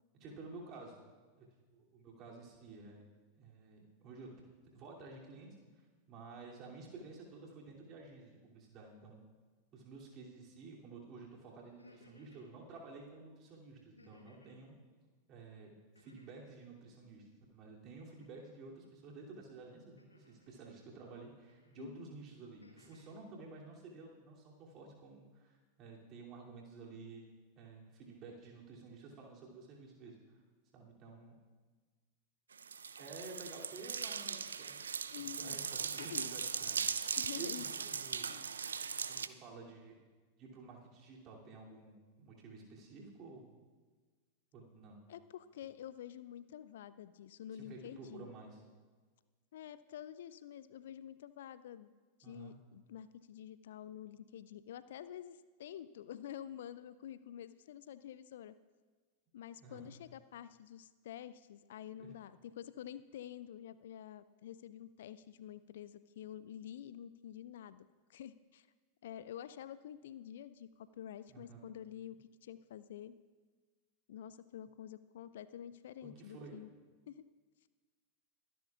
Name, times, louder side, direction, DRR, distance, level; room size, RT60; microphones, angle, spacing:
voice 1, 0.2-1.0 1.4-1.5 1.7-3.1 3.4-4.3 4.7-5.5 6.1-9.2 9.7-14.8 15.3-27.3 27.6-30.2 30.7-31.3 33.0-34.8 35.1-37.1 37.4-38.3 39.1-40.0 40.4-43.5 44.5-45.0 47.5-48.6 52.2-52.5 59.6-59.9 62.0-62.1 71.3-71.6 76.0-76.6, right 3 dB, 35° right, -2 dB, 2.8 m, -52 dB
sound 1, 11.6-12.5 14.0-14.7 15.9-16.6 18.0-18.5 20.0-20.6 21.5-21.8 22.3-23.2, left 1 dB, 80° left, 1.6 m, -64 dB
voice 2, 21.8-22.1 35.1-35.6 36.0-36.4 37.2-37.6 38.3-38.5 45.1-48.3 49.5-51.9 52.2-58.5 59.3-68.7 69.0-73.2 74.1-76.7 77.1-77.2, left 10 dB, 60° left, 15 dB, 0.4 m, -49 dB
sound 2, 32.5-39.3, right 6 dB, 70° right, 0.4 m, -39 dB
23.0 x 10.5 x 2.4 m, 1.4 s
figure-of-eight pair, 90°, 0 cm